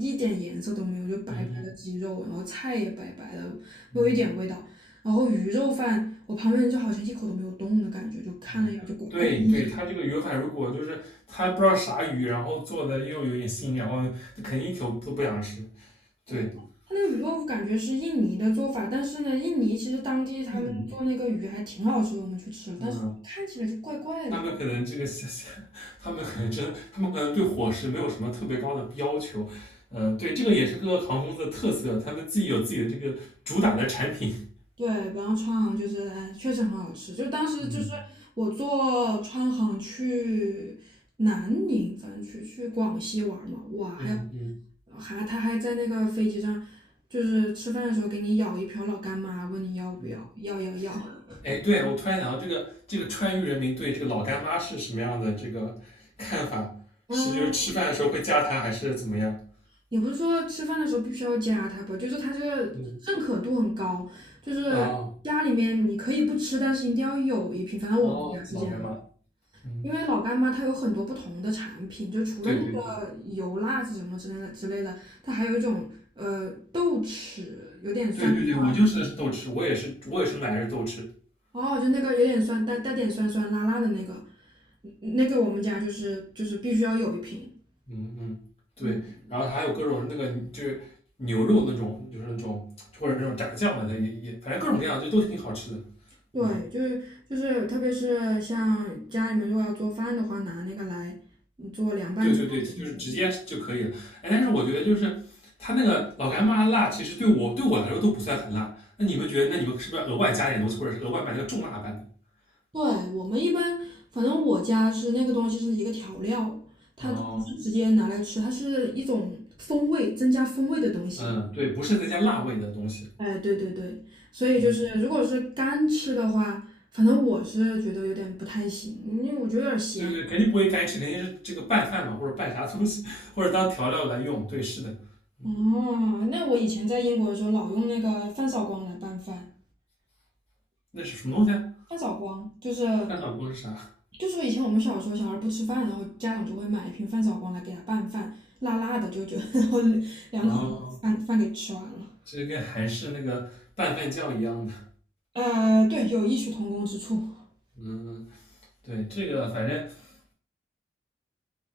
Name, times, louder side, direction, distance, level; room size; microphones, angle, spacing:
voice 1, 0.0-9.7 16.3-16.4 16.9-24.4 34.8-40.8 41.2-44.2 44.9-46.7 47.1-51.6 57.1-57.8 59.9-64.9 65.2-68.9 69.8-78.7 81.5-84.3 84.8-87.5 88.8-89.0 96.3-101.2 101.6-102.4 102.8-102.9 112.7-116.6 117.0-121.3 123.2-130.1 135.4-139.5 141.9-143.2 144.2-152.1 155.3-157.4, equal, 25° right, 0.5 m, -28 dB
voice 2, 1.3-1.7 8.5-8.6 9.1-15.9 16.3-16.5 20.5-20.9 22.8-23.1 24.3-34.4 37.6-37.9 44.0-44.5 50.0-50.3 51.4-55.9 56.2-56.7 57.1-59.4 62.7-62.9 64.7-65.1 68.0-69.0 69.6-69.9 72.4-72.9 78.1-81.1 87.9-88.4 88.8-89.0 89.3-90.9 91.2-92.6 92.9-95.8 96.4-96.5 102.2-105.2 105.6-112.0 117.0-117.5 121.2-123.0 130.0-134.9 135.4-135.5 140.9-141.7 143.1-143.9 150.4-150.9 152.3-154.8 157.8-158.2 158.8-160.1, equal, 35° left, 1.2 m, -28 dB
3.1 x 2.6 x 2.6 m
head